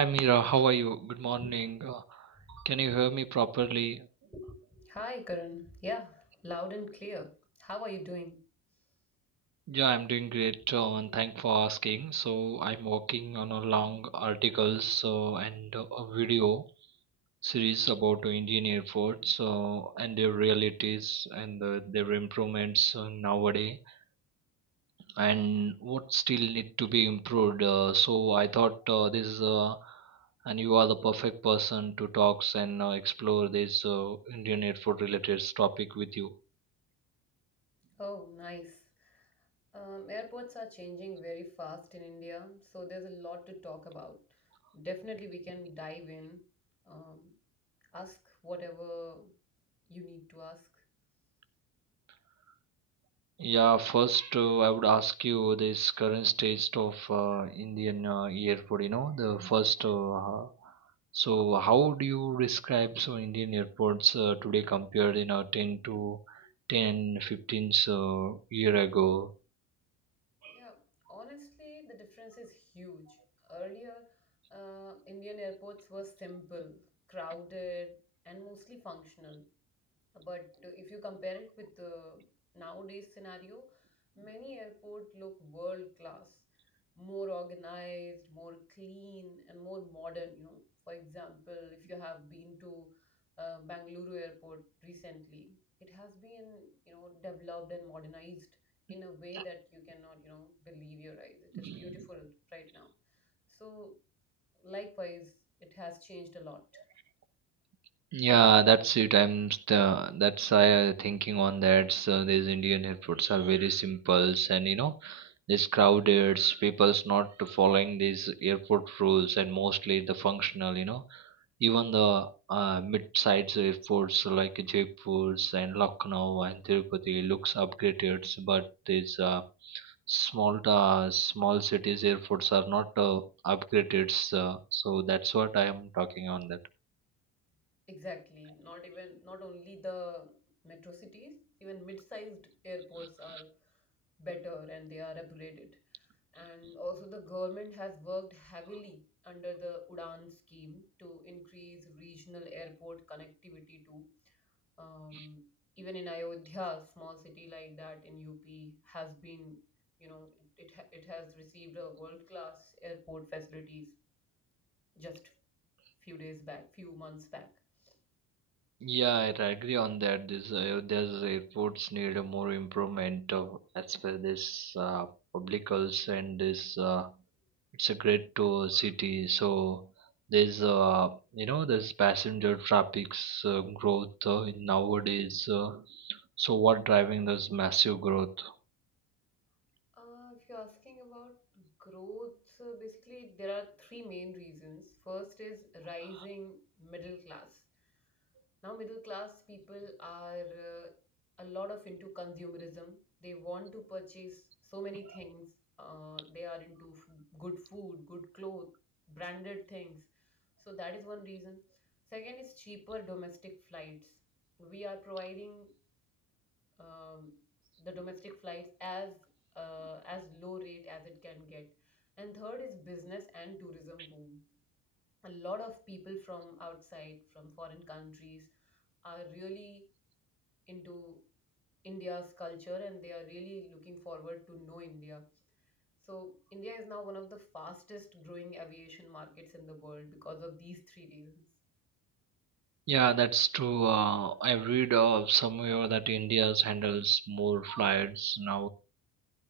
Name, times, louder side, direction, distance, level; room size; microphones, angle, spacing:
voice 1, 0.0-4.1 9.7-16.6 17.4-23.8 25.2-30.0 30.4-36.3 53.4-60.7 61.1-66.4 66.7-69.3 70.4-70.6 99.3-99.4 101.5-101.8 108.1-121.2 121.6-136.6 155.1-155.3 168.8-175.1 175.3-177.1 177.8-179.8 180.3-188.5 242.9-248.7, right 8 dB, 40° right, 1.1 m, -28 dB
voice 2, 4.3-8.4 11.0-11.1 38.0-39.3 39.7-44.2 44.7-46.4 46.8-47.4 47.9-49.3 49.9-50.8 66.4-66.5 70.4-70.8 71.1-73.2 73.5-74.1 74.5-78.0 78.2-79.5 80.1-82.2 82.5-83.9 84.2-86.4 87.0-90.6 90.9-92.9 93.4-98.5 98.9-102.9 103.5-104.0 104.6-105.3 105.6-106.8 137.9-140.4 140.6-143.5 144.2-146.1 146.3-154.0 154.8-155.4 155.8-159.6 160.0-160.3 160.6-163.9 165.0-165.2 166.0-167.5 167.8-167.9 190.0-197.6 198.6-201.0 201.4-205.5 205.8-208.7 209.1-210.0 210.7-211.6 212.1-214.2 214.6-215.8 216.8-217.4 217.8-219.3 219.5-224.4 225.2-228.5 229.0-229.8 230.7-231.2 231.8-235.3 236.0-241.4, left 1 dB, 5° left, 6.3 m, -45 dB
16.0 x 9.9 x 2.5 m
hypercardioid pair, 60°, 43 cm